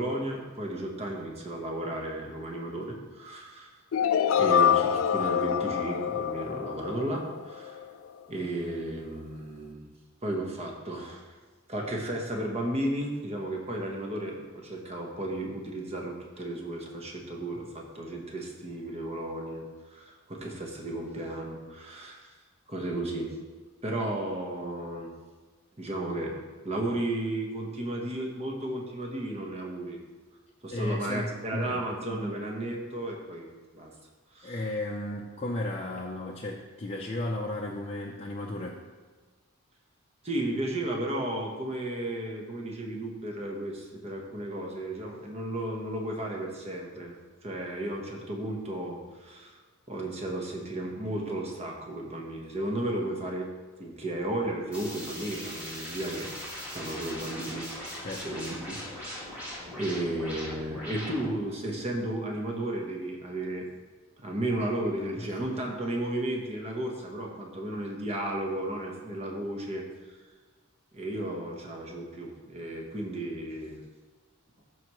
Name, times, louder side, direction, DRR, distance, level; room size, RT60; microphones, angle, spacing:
voice 1, 0.0-3.7 4.4-7.8 8.3-9.9 10.2-11.2 11.7-22.3 22.7-23.3 23.8-25.1 25.8-30.0 30.6-33.5 33.7-33.9 34.3-34.5 40.2-47.1 47.4-49.6 49.9-53.5 53.8-56.3 56.7-57.7 58.2-59.4 59.7-63.7 64.2-69.8 70.9-73.8, right 1 dB, 30° right, 0 dB, 1.2 m, -34 dB
sound 1, 3.9-7.8, left 8 dB, 75° left, 0.3 m, -26 dB
voice 2, 30.7-31.9 34.4-38.8 58.0-58.3 65.2-65.4, left 1 dB, 30° left, -2 dB, 0.6 m, -34 dB
sound 2, 54.7-61.5, left 1 dB, 10° right, 2.7 m, -40 dB
13.0 x 4.8 x 3.1 m, 1.4 s
head